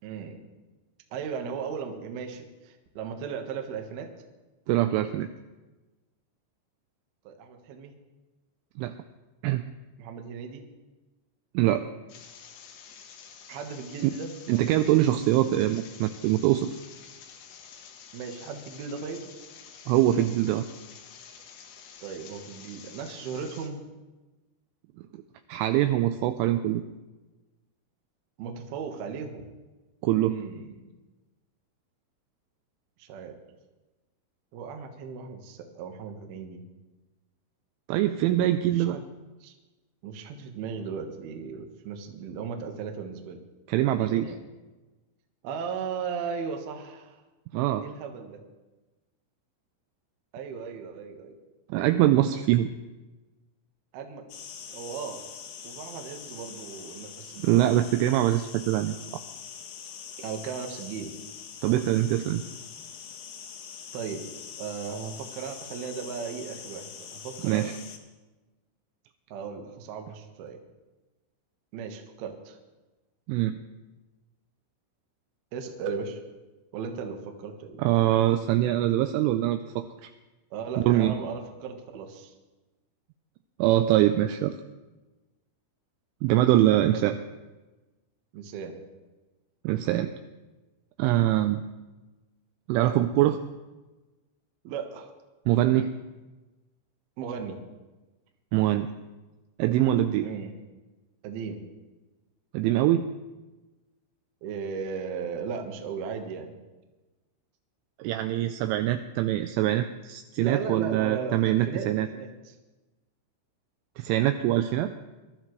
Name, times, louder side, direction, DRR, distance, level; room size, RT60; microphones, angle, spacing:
voice 1, 0.0-0.5 1.1-4.1 7.2-7.9 10.0-10.6 13.5-14.3 18.1-19.3 22.0-23.8 28.4-29.5 30.2-30.9 33.0-33.4 34.5-36.6 38.2-39.0 39.4-39.5 40.0-43.4 43.9-44.4 45.4-47.2 47.8-48.4 50.3-51.3 53.9-54.3 54.7-55.2 55.6-57.7 60.2-61.2 63.9-64.3 64.6-67.8 69.3-70.6 71.7-72.6 75.5-76.2 76.7-77.8 80.5-82.3 86.9-87.1 88.3-88.8 94.6-95.1 97.2-97.6 100.2-100.5 101.2-101.6 104.4-106.5 110.4-112.5, right 6 dB, 65° right, 4 dB, 2.6 m, -36 dB
voice 2, 4.7-5.3 8.8-8.9 9.4-9.6 11.5-11.9 14.0-14.1 14.5-16.8 19.9-20.7 25.1-25.2 25.5-26.8 30.0-30.5 37.9-39.0 43.7-44.3 47.5-47.9 51.7-52.7 57.4-59.2 61.6-62.4 67.4-67.8 73.3-73.6 77.8-80.1 80.8-81.1 83.6-84.5 86.2-87.2 89.6-90.1 91.0-91.6 92.7-93.4 95.5-95.9 98.5-98.9 99.6-100.3 102.5-103.1 108.0-112.1 114.0-114.9, right 13 dB, 85° right, 8 dB, 2.9 m, -23 dB
sound 1, 12.1-23.7, left 7 dB, 70° left, 3.3 m, -49 dB
sound 2, 54.3-68.0, left 7 dB, 90° left, 2.0 m, -43 dB
22.5 x 12.5 x 3.1 m, 1.2 s
omnidirectional pair, 5.9 m